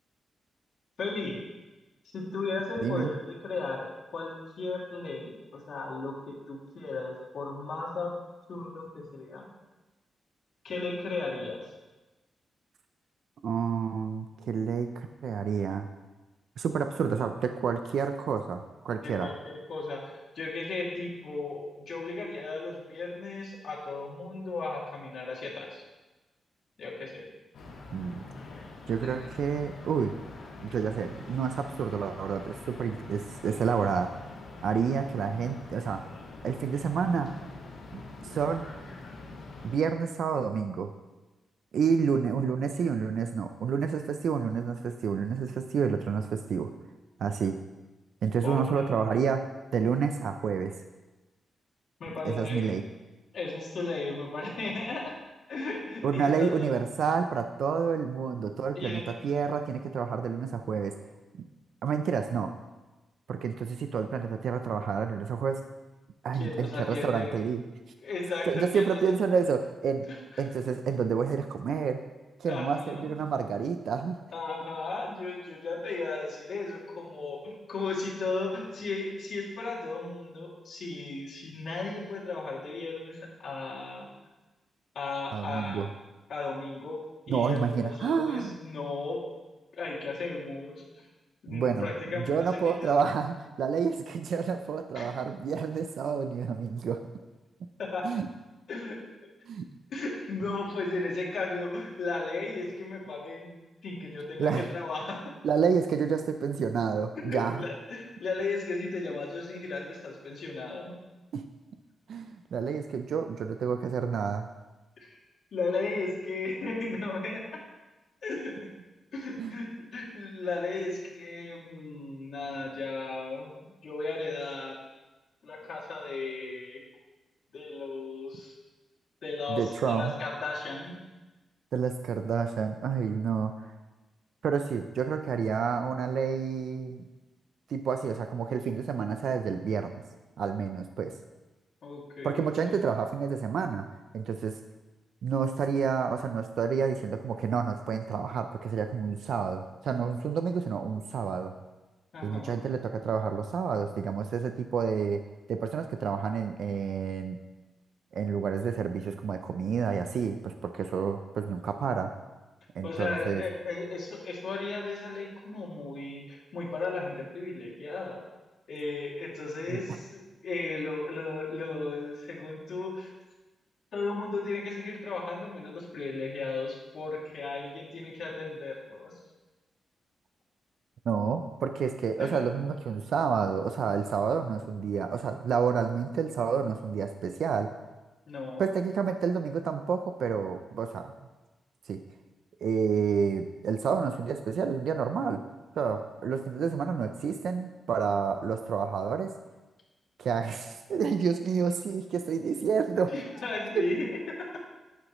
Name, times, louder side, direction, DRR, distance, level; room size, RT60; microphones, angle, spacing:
voice 1, 1.0-1.4 2.1-3.9 4.1-8.1 8.5-9.4 10.6-11.6 19.0-25.8 26.8-27.3 48.4-48.8 52.0-52.7 53.3-55.2 55.5-56.7 58.8-59.0 66.3-67.3 68.0-69.0 70.3-70.5 72.4-73.1 74.3-84.1 84.9-85.9 86.3-87.0 87.3-89.2 89.7-90.8 91.4-92.9 94.9-95.1 97.8-98.1 98.7-99.0 99.9-103.5 103.8-105.3 107.2-110.9 115.0-115.2 115.5-117.6 118.2-118.7 119.1-124.8 125.4-126.8 127.5-128.5 129.2-131.0 141.8-142.5 152.1-152.5 162.8-168.2 168.7-173.1 173.9-179.1 182.2-182.4 188.3-188.7 203.1-204.6, left 3 dB, 65° left, -5 dB, 2.6 m, -35 dB
voice 2, 2.8-3.1 13.4-15.9 16.6-19.3 27.9-28.2 28.9-30.2 30.6-34.1 34.6-36.0 36.4-37.3 37.9-38.6 39.6-40.9 41.7-46.7 47.2-47.6 48.2-50.7 52.2-52.8 56.0-60.9 61.4-61.5 61.8-62.5 63.3-65.6 66.2-67.6 68.5-70.0 70.4-72.0 72.4-74.2 85.3-85.9 87.3-88.6 91.5-91.9 92.2-97.0 98.0-98.3 99.5-99.7 104.4-104.7 105.4-107.6 111.3-111.4 112.1-114.5 119.4-119.5 129.5-130.1 131.7-133.7 134.4-137.0 137.7-139.9 140.4-141.1 142.2-143.9 144.1-144.6 145.2-151.5 152.2-155.2 155.5-157.4 158.1-162.1 162.7-163.4 169.7-170.0 181.1-187.7 188.6-191.1 191.9-192.0 192.6-195.4 195.7-199.3 200.2-203.1, right 6 dB, 75° right, 8 dB, 0.5 m, -29 dB
sound 1, 27.5-39.8, left 2 dB, 85° left, 1.8 m, -45 dB
10.0 x 9.3 x 3.1 m, 1.1 s
cardioid pair, 110°, 0 cm